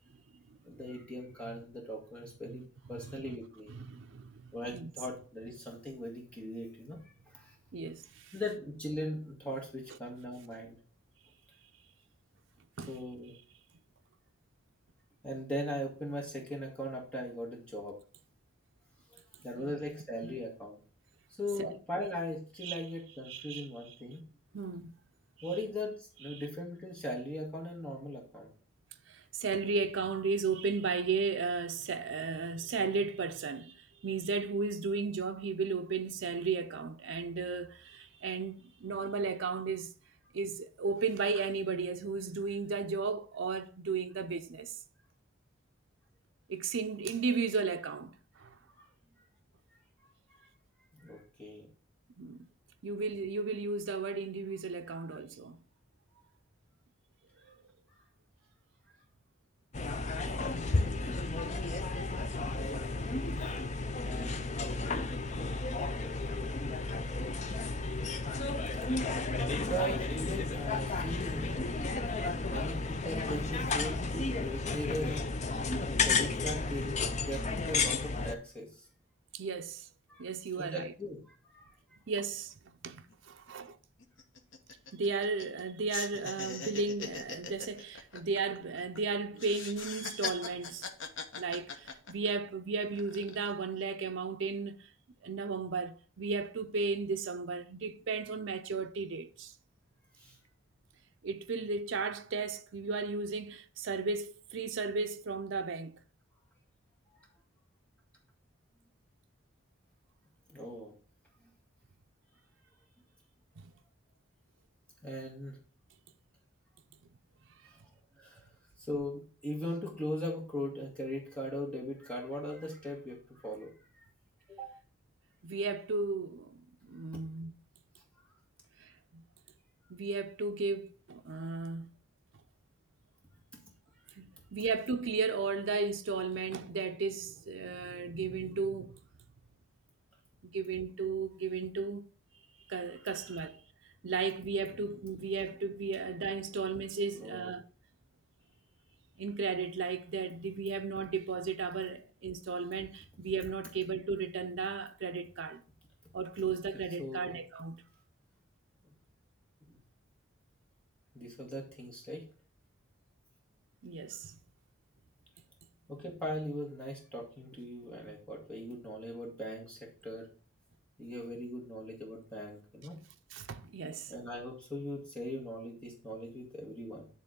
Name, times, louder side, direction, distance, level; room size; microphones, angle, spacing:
voice 1, 0.7-3.7 4.5-7.0 7.3-7.6 8.3-10.8 12.9-13.3 15.2-18.0 19.1-20.8 21.3-24.2 25.4-28.5 48.8-48.9 49.2-49.3 50.4-50.5 50.9-51.7 54.9-55.0 61.8-62.0 63.4-63.6 64.0-64.6 69.6-71.6 72.4-75.3 76.0-78.9 80.1-80.3 80.6-81.7 100.2-100.4 110.5-110.9 115.0-115.6 117.7-117.8 118.2-118.5 118.8-123.7 124.0-124.1 124.5-124.7 147.2-147.5 157.0-157.4 158.8-158.9 159.7-159.8 161.1-162.2 165.9-170.3 171.0-173.0 174.1-177.1, equal, 5° left, 1.8 m, -40 dB
voice 2, 3.0-3.4 3.7-4.9 7.7-8.3 12.8-12.9 19.6-19.7 20.2-20.3 21.6-21.7 22.6-22.8 23.3-23.7 24.5-24.9 26.3-26.4 29.1-39.9 40.3-44.7 46.5-48.6 52.2-52.5 52.8-55.6 57.4-57.5 79.3-79.9 80.2-80.9 82.1-83.8 84.9-90.9 91.4-94.8 95.2-99.5 101.2-106.0 113.6-113.7 125.4-127.5 128.8-129.2 129.9-131.9 134.2-138.9 140.4-142.0 142.7-143.6 144.0-147.6 149.2-155.6 156.1-157.8 163.8-164.4 173.3-174.1, right 4 dB, 70° right, 0.5 m, -35 dB
sound 1, 59.7-78.3, left 3 dB, 35° left, 0.5 m, -33 dB
sound 2, 83.1-83.2 83.5-83.7 84.0-85.6 85.9-89.0 89.4-92.5 92.9-93.5, left 5 dB, 75° left, 1.0 m, -41 dB
9.2 x 3.5 x 5.1 m
head